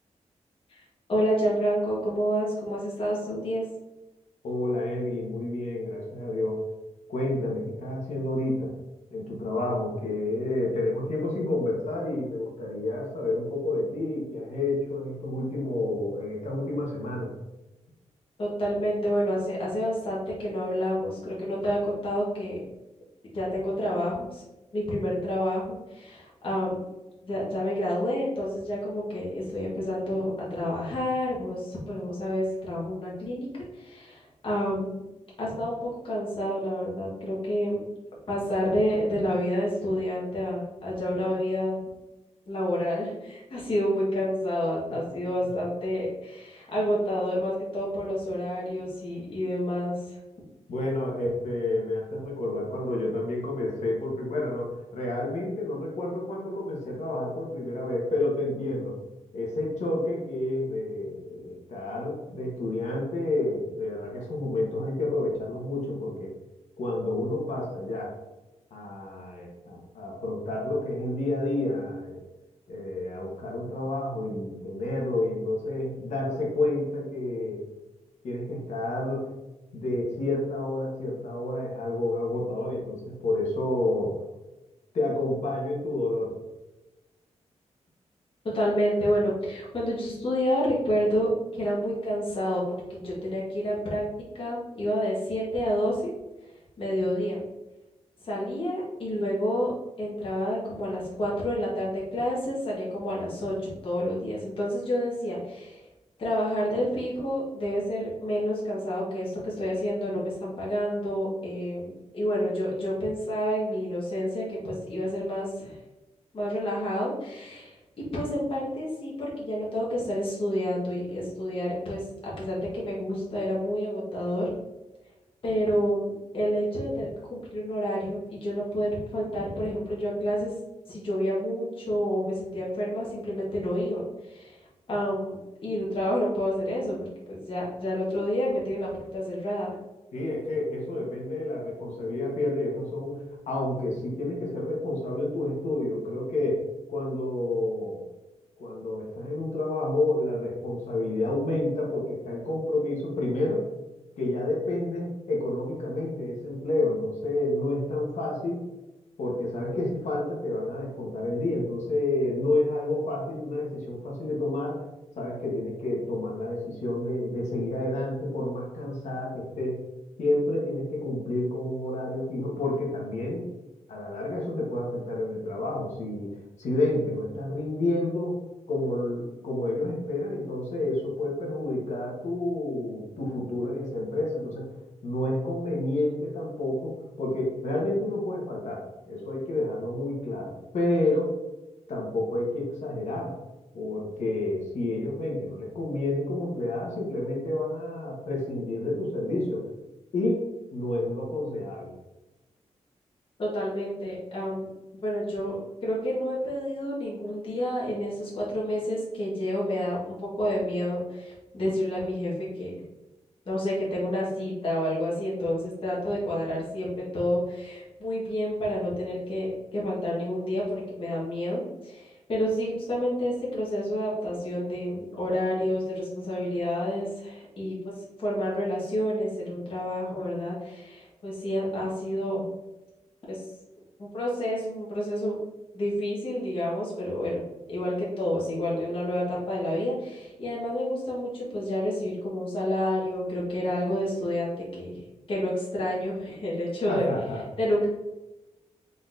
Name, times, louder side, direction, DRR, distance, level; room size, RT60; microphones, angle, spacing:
voice 1, 1.1-3.7 18.4-22.6 23.3-24.4 24.7-26.8 27.2-35.0 35.4-37.8 38.3-41.8 42.5-50.0 88.4-94.0 94.3-96.1 96.8-97.4 98.2-99.7 100.0-105.8 106.2-115.8 116.3-117.7 118.1-124.5 125.4-130.5 130.9-134.6 134.9-135.4 135.6-139.7 203.4-204.7 205.0-212.7 213.4-227.9 228.2-232.5 233.3-233.4 234.0-235.4 235.7-237.4 237.7-245.0 245.3-247.1 247.6-247.9, equal, 50° left, -6 dB, 1.3 m, -29 dB
voice 2, 4.4-6.6 7.1-8.7 9.1-17.3 44.9-45.0 50.7-58.9 59.3-66.3 66.8-68.1 68.7-72.2 72.7-77.6 78.2-79.3 79.7-84.1 84.9-86.3 140.1-146.6 146.9-148.0 148.6-153.6 154.2-158.6 159.2-164.8 165.1-169.8 170.2-173.5 173.9-176.3 176.6-178.4 178.7-184.7 185.0-191.3 191.9-193.4 193.7-199.7 200.1-201.9 246.9-247.4, left 2 dB, 75° left, -2 dB, 1.1 m, -29 dB
4.0 x 3.9 x 2.5 m, 1.0 s
wide cardioid pair, 135°, 12 cm